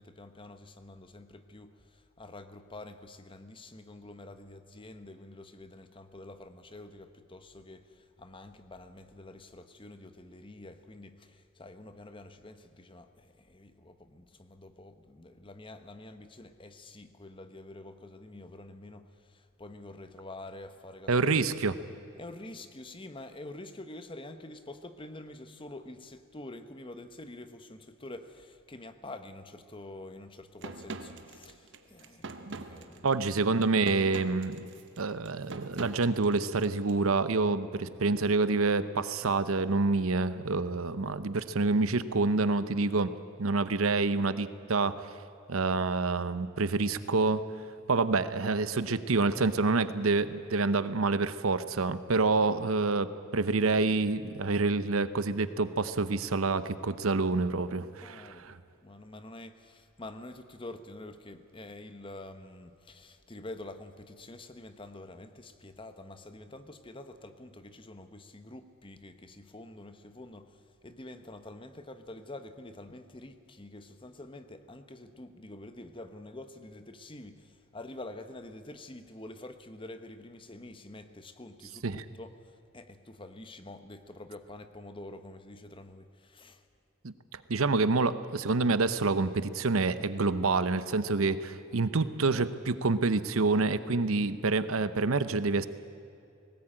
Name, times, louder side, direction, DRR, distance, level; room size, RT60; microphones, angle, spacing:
voice 1, 0.0-21.4 22.2-33.2 58.0-58.6 58.8-86.7, left 2 dB, 25° left, 9 dB, 1.0 m, -47 dB
voice 2, 21.1-21.8 32.5-32.6 33.0-34.7 35.0-43.1 43.4-45.1 45.5-47.4 47.9-58.6 81.8-82.0 87.0-95.7, right 3 dB, 90° right, 13 dB, 0.9 m, -27 dB
sound 1, 30.6-36.9, right 3 dB, 60° right, 1.1 m, -44 dB
19.5 x 17.5 x 8.9 m, 2.6 s
head